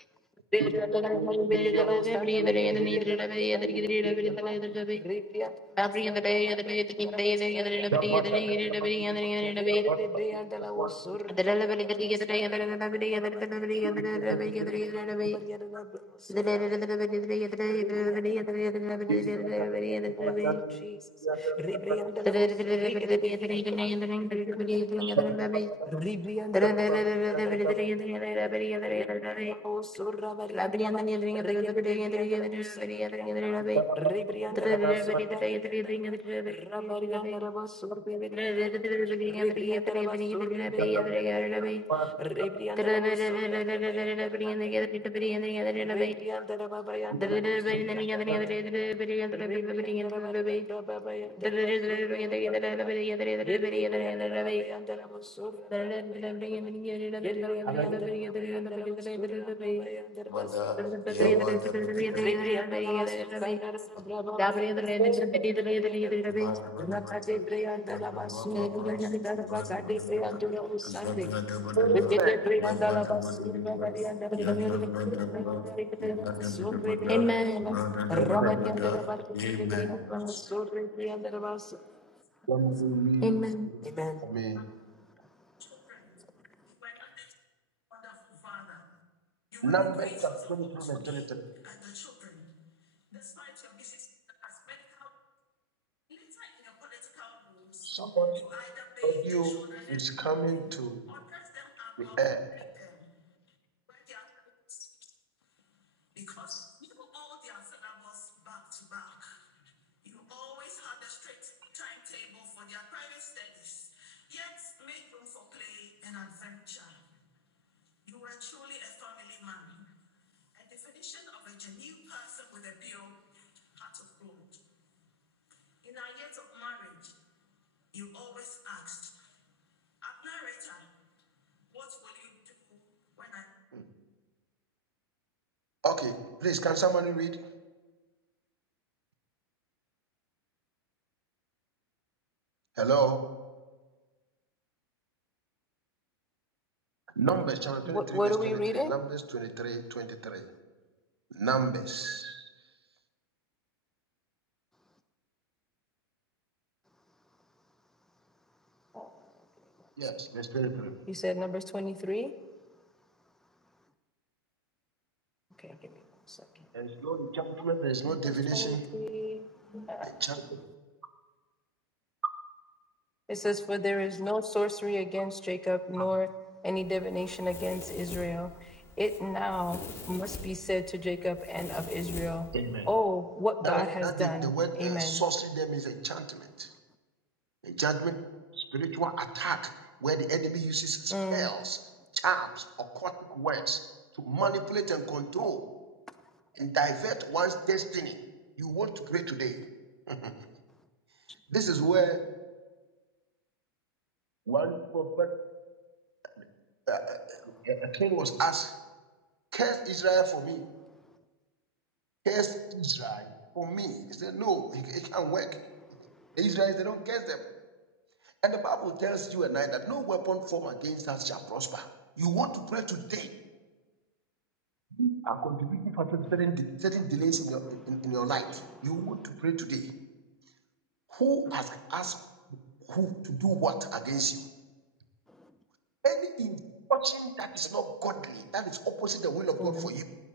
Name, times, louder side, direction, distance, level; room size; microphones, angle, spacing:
voice 1, 0.5-21.0 21.6-41.8 42.2-60.5 60.8-71.3 71.9-76.3 76.6-77.8 78.1-79.2 79.8-81.8 83.2-84.2 147.8-149.0 158.9-159.1 161.1-162.3 165.6-166.0 166.3-166.4 168.2-170.2 173.3-176.3 176.6-179.8 180.1-182.5 182.9-184.5 184.8-185.2 191.1-191.5 235.4-235.5 239.6-239.9, left 1 dB, 5° left, 0.9 m, -31 dB
voice 2, 1.1-1.9 2.3-3.0 3.6-4.4 7.7-8.9 9.4-10.0 10.8-10.9 13.9-14.7 19.1-19.3 19.6-19.7 20.2-20.8 21.2-21.6 21.9-22.0 25.0-25.5 25.8-25.9 26.9-27.0 27.3-27.7 33.7-34.1 34.5-35.0 40.8-41.0 41.9-42.1 47.1-47.2 47.7-47.8 48.3-48.4 57.6-57.9 61.2-61.5 65.0-65.4 71.8-72.3 78.2-78.5 82.5-83.4 84.2-84.6 89.6-91.4 97.8-98.3 99.0-99.5 99.9-101.0 102.0-102.5 133.7-133.8 135.8-136.2 136.4-137.4 142.8-143.2 147.2-150.5 151.3-152.5 160.0-160.9 166.7-168.9 170.0-170.4 176.0-176.1 182.5-182.9 183.6-186.7 187.6-188.2 188.5-189.6 190.0-191.8 192.1-193.8 194.2-195.6 196.5-198.2 198.6-199.6 200.1-200.5 201.5-202.2 204.5-205.3 206.4-206.5 206.9-208.7 209.5-210.7 212.2-215.5 216.3-217.4 218.4-221.9 222.2-223.3 224.9-229.9 231.1-232.2 232.5-232.6 232.9-234.4 236.0-236.6 236.9-240.0, right 5 dB, 85° right, 1.3 m, -30 dB
voice 3, 60.3-60.8 61.1-62.3 66.4-67.4 67.9-69.1 69.3-70.5 70.9-72.2 72.6-74.0 74.3-75.7 76.0-77.3 77.6-79.0 79.3-80.6 84.6-84.7 85.6-86.2 86.7-87.3 87.9-88.8 89.5-90.4 90.8-91.3 91.6-92.5 93.1-94.1 94.4-95.1 96.1-97.9 98.5-100.7 101.1-102.2 102.8-103.1 103.9-104.3 104.7-104.9 106.2-109.7 110.0-117.0 118.1-119.9 120.5-123.5 123.7-124.4 125.8-127.1 127.9-129.4 130.0-130.9 131.7-132.8 133.2-133.5, left 6 dB, 75° left, 2.1 m, -39 dB
Domestic sounds home sounds, 176.8-183.0, left 3 dB, 20° left, 3.0 m, -44 dB
19.5 x 15.5 x 4.2 m
figure-of-eight pair, 95°, 13 cm